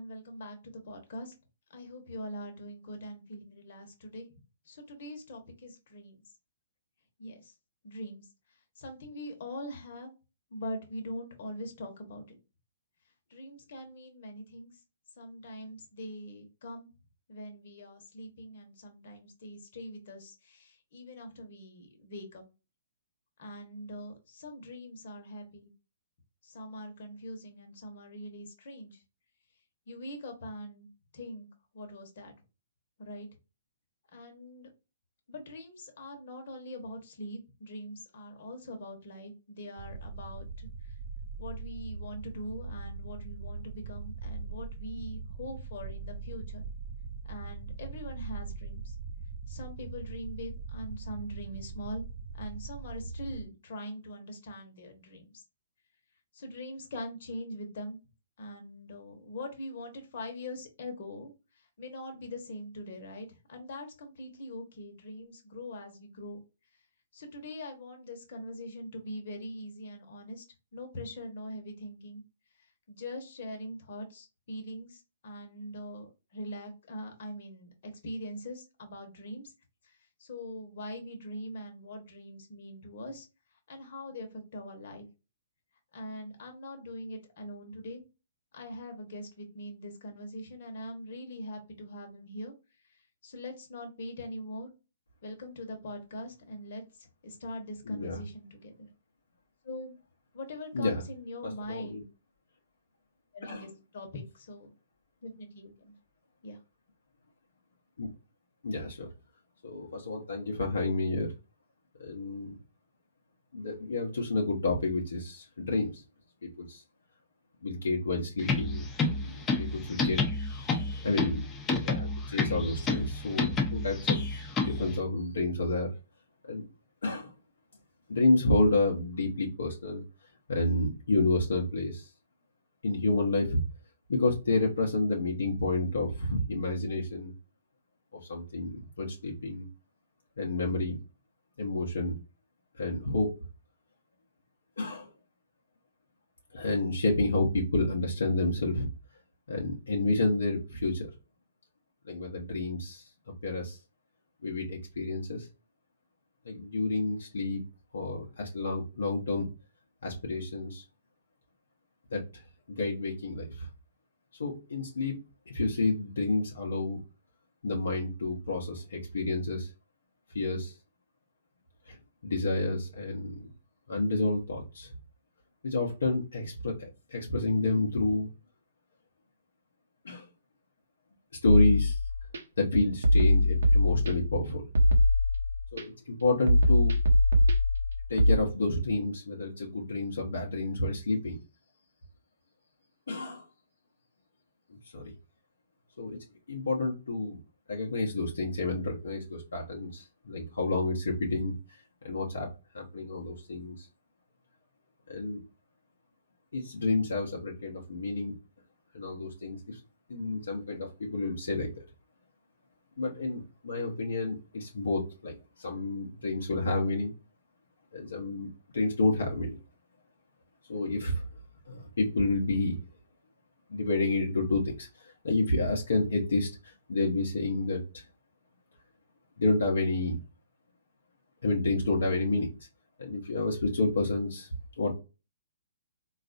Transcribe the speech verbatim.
welcome back to the podcast. I hope you all are doing good and feeling relaxed today. So, today's topic is dreams. Yes, dreams. Something we all have, but we don't always talk about it. Dreams can mean many things. Sometimes they come when we are sleeping, and sometimes they stay with us even after we wake up. And uh, some dreams are happy, some are confusing, and some are really strange. You wake up and think, what was that? Right? And but dreams are not only about sleep, dreams are also about life. They are about what we want to do and what we want to become and what we hope for in the future. And everyone has dreams. Some people dream big and some dream small, and some are still trying to understand their dreams. So dreams can change with them, and uh, what we wanted five years ago may not be the same today, right? And that's completely okay. Dreams grow as we grow. So today I want this conversation to be very easy and honest. No pressure, no heavy thinking. Just sharing thoughts, feelings, and uh, relax. Uh, I mean experiences about dreams. So why we dream and what dreams mean to us and how they affect our life. And I'm not doing it alone today. I have a guest with me in this conversation, and I'm really happy to have him here. So let's not wait anymore. Welcome to the podcast, and let's start this Yeah, conversation together. So, whatever yeah. comes in your First of all, mind regarding this topic, so definitely you can. Yeah. mm, yeah, sure. So first of all, thank you for having me here. And that we have chosen a good topic, which is dreams. People will get while sleeping. People should get. I mean, yeah, chase all those things. So two types of different of dreams are there, and dreams hold a deeply personal and universal place in human life because they represent the meeting point of imagination of something when sleeping and memory, emotion, and hope, and shaping how people understand themselves and envision their future. Like when the dreams appear as vivid experiences, like during sleep or as long long term aspirations that guide waking life. So in sleep, if you say dreams allow the mind to process experiences, fears, desires, and unresolved thoughts, which often expre- expressing them through stories that feel strange and emotionally powerful. So it's important to take care of those dreams, whether it's a good dreams or bad dreams while sleeping. Sorry. So it's important to recognize those things, even recognize those patterns, like how long it's repeating and what's hap- happening, all those things. And each dreams have separate kind of meaning and all those things. If in some kind of people will say like that. But in my opinion, it's both. Like some dreams will have meaning and some dreams don't have meaning. So if uh, people will be dividing it into two things. Like if you ask an atheist, they'll be saying that they don't have any. I mean, dreams don't have any meanings. And if you have a spiritual person's, what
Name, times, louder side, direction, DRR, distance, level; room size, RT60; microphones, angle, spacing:
voice 1, 0.0-1.3 1.7-4.4 4.7-6.2 7.2-7.5 7.8-8.3 8.8-10.1 10.5-12.2 13.3-14.7 15.2-16.9 17.3-22.4 23.4-25.7 26.4-29.0 29.9-30.9 31.1-31.5 31.7-32.3 33.0-33.3 34.1-34.7 35.3-40.7 41.4-46.6 47.3-49.0 49.5-52.0 52.3-55.2 56.3-58.0 58.4-61.3 61.8-66.4 67.1-70.5 70.7-72.2 72.9-79.5 79.8-83.3 83.7-85.1 85.9-88.0 88.5-92.5 92.9-94.7 95.2-98.9 99.6-99.9 100.3-102.0 103.3-104.7 105.2-105.9 106.4-106.6, left 1 dB, 60° left, 4 dB, 1.0 m, -42 dB
sound 1, 39.8-53.5, right 4 dB, 60° right, 0.3 m, -40 dB
voice 2, 97.9-98.2 100.7-101.0 101.4-102.0 103.4-103.7 108.0-108.1 108.6-109.1 109.6-111.3 112.0-112.6 113.5-116.0 116.4-116.8 117.6-121.4 121.8-125.9 126.4-126.6 127.0-127.3 128.1-130.0 130.5-132.1 132.8-133.6 134.1-137.3 138.3-139.7 140.4-141.0 141.6-142.2 142.8-143.3 144.8-145.1 146.5-148.9 149.5-151.1 152.1-153.1 153.4-153.8 154.4-155.5 156.4-157.6 157.9-159.5 160.0-160.8 162.1-162.4 162.7-163.7 164.4-165.2 165.5-167.0 167.6-169.7 170.3-170.7 171.9-172.0 172.2-173.5 173.9-174.9 175.6-178.3 180.0-180.2 181.4-182.0 182.6-184.6 185.7-186.9 188.1-191.4 193.1-193.4 194.7-195.1 196.0-196.2 196.5-197.4 197.7-203.9 205.1-205.4 206.5-208.3 208.9-209.8 210.1-211.7 213.0-217.1 217.9-218.5 218.7-219.5 220.7-221.2 221.7-222.8 223.7-228.0 229.4-230.2 231.4-232.5 233.0-234.5 234.8-234.9, left 2 dB, 80° left, -1 dB, 0.8 m, -30 dB
sound 2, 118.4-125.0, left 3 dB, 20° left, 0.7 m, -30 dB
sound 3, 181.5-182.4 183.0-184.4 184.7-185.8 186.5-188.3, left 1 dB, 75° right, 0.7 m, -22 dB
3.9 x 2.4 x 2.5 m, 0.29 s
hypercardioid pair, 130°, 0 cm